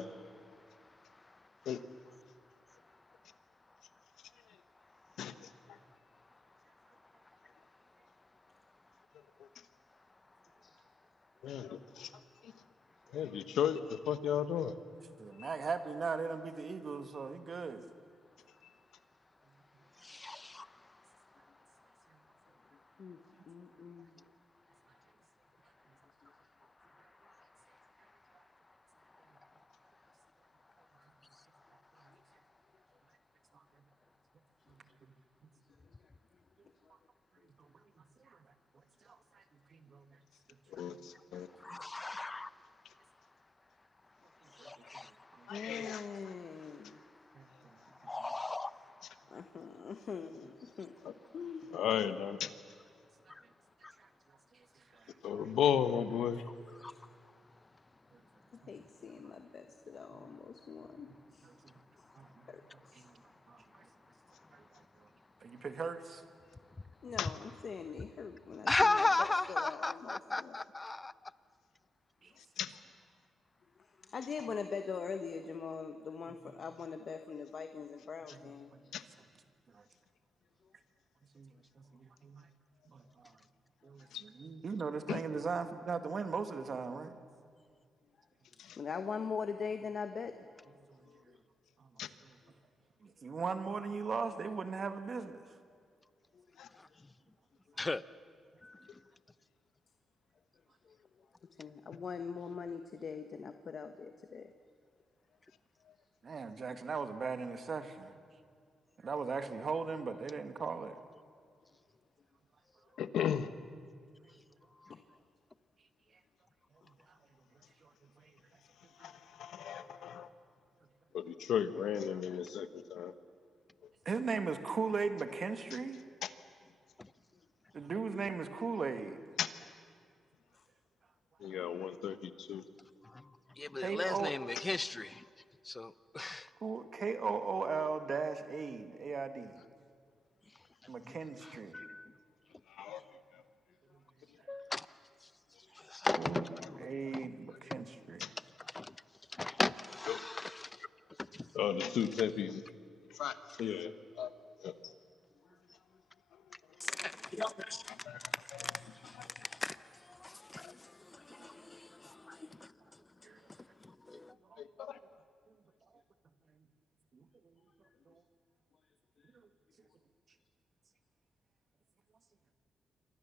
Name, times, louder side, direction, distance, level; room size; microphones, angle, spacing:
voice 1, 5.2-5.5 11.4-12.1 12.4-12.5 13.1-14.7 15.4-15.5 40.7-41.5 45.5-46.0 51.7-52.5 55.2-56.4 67.2-67.3 72.6-72.7 78.9-79.0 84.1-84.2 85.1-85.2 88.6-88.8 92.0-92.1 96.6-96.7 113.0-113.5 119.0-120.3 121.1-123.1 126.2-126.3 129.4-129.5 131.4-132.6 142.8-143.0 148.2-148.3 150.1-150.2 151.5-152.6 153.1-154.3 154.6-154.9 158.1-158.2 164.8-165.0, left 9 dB, 85° left, 1.1 m, -35 dB
voice 2, 15.2-17.8 33.5-33.6 34.7-34.8 35.4-35.5 37.6-38.5 39.0-39.4 39.7-40.1 40.5-41.0 41.3-41.4 41.7-41.8 44.6-44.7 45.3-45.5 47.4-47.8 54.0-54.1 54.5-55.5 58.1-58.2 58.6-58.7 60.1-60.3 61.4-61.7 62.2-62.6 62.9-63.1 63.5-63.8 64.5-64.6 65.0-65.1 65.4-66.2 72.2-72.3 78.3-78.5 79.7-79.8 81.3-82.5 82.9-83.4 83.8-87.2 90.9-91.0 91.8-91.9 92.2-92.4 93.0-95.4 106.2-108.2 109.0-111.0 116.9-117.2 117.8-117.9 118.2-118.3 119.0-119.1 124.1-126.0 127.7-129.2 133.8-134.3 136.6-139.6 140.9-141.8 146.2-146.5 146.8-148.3 163.2-163.4 164.5-164.6 167.1-167.3 167.5-167.6 168.1-168.2, right 5 dB, 50° right, 1.9 m, -39 dB
voice 3, 20.0-20.9 27.2-27.4 31.3-31.4 41.6-42.5 44.5-45.5 46.9-47.1 47.8-49.1 53.3-53.4 53.8-53.9 56.8-56.9 62.2-62.3 64.4-64.5 68.7-71.3 96.8-97.1 97.8-98.0 98.6-99.0 114.8-114.9 127.0-127.1 133.0-135.3 135.6-136.5 140.8-141.2 141.4-142.1 144.5-144.9 145.2-145.3 145.7-147.3 148.6-149.0 149.3-150.9 151.2-151.5 156.8-158.0 158.5-163.0 163.6-164.3, left 2 dB, 25° left, 0.8 m, -38 dB
voice 4, 23.5-24.2 26.2-26.3 35.8-35.9 36.8-36.9 45.5-47.0 49.3-50.9 51.3-51.9 58.5-61.5 62.5-62.6 62.9-63.0 67.0-70.6 73.8-78.7 84.0-84.1 88.8-90.3 91.0-91.4 92.4-92.5 96.3-96.4 100.8-101.0 101.4-104.5 114.9-115.0 130.5-130.6 155.4-155.6 169.2-169.3, left 5 dB, 55° left, 1.2 m, -43 dB
28.0 x 24.5 x 7.2 m
cardioid pair, 80°, 0 cm